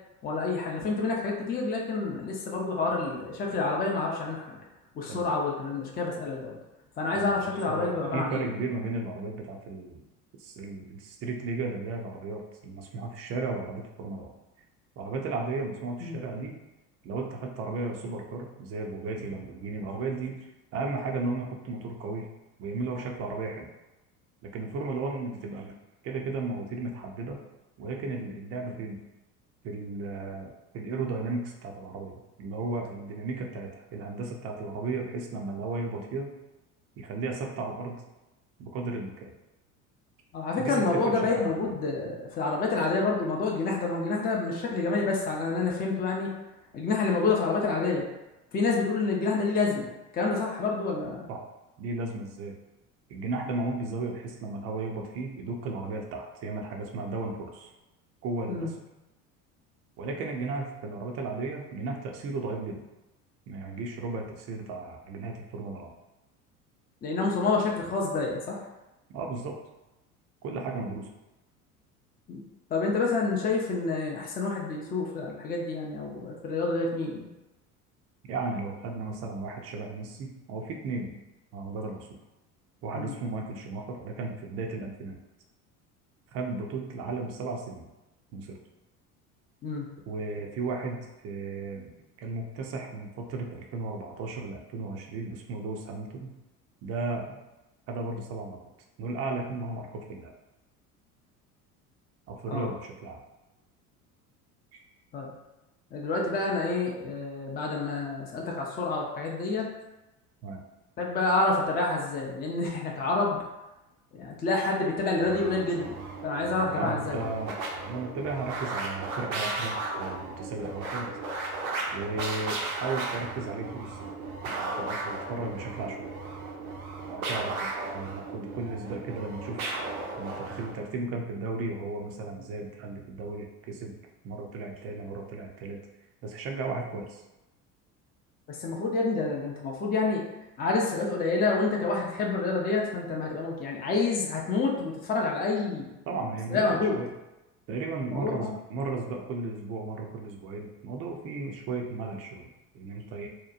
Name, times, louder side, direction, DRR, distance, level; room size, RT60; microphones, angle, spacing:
voice 1, 0.2-4.6 5.0-6.5 7.0-8.5 16.0-16.2 40.3-46.3 46.7-48.1 48.5-49.9 50.1-51.3 58.5-58.7 67.0-68.7 72.3-72.4 72.7-77.3 82.9-83.1 89.6-89.9 102.5-102.7 105.1-105.3 105.9-109.6 111.0-113.4 114.1-117.3 138.5-140.2 140.6-145.9 146.5-147.0 148.1-148.5, left 3 dB, 20° left, -1 dB, 0.5 m, -28 dB
voice 2, 7.1-10.0 10.4-14.3 15.0-16.5 17.0-20.5 20.7-22.3 22.6-23.7 24.4-25.7 26.0-27.4 27.8-29.0 29.6-36.3 37.0-38.0 38.6-39.3 40.6-41.5 51.3-51.4 51.8-52.6 53.1-57.7 58.2-58.7 60.0-62.8 63.5-65.9 69.1-69.6 70.4-71.1 78.2-81.1 81.5-82.1 82.8-85.2 86.3-87.9 88.3-88.6 90.1-91.9 92.2-96.3 96.8-97.4 97.9-98.6 99.0-100.3 102.3-103.2 104.7-104.8 110.4-110.6 116.7-117.5 117.8-121.1 121.9-124.2 124.4-126.1 127.1-129.6 130.2-134.0 134.2-135.8 136.2-137.2 146.1-147.1 147.7-152.5 152.7-153.3, right 3 dB, 35° right, 1 dB, 0.5 m, -35 dB
sound 1, 115.1-130.8, right 3 dB, 75° right, 0.7 m, -35 dB
2.8 x 2.2 x 2.4 m, 0.99 s
figure-of-eight pair, 70°, 44 cm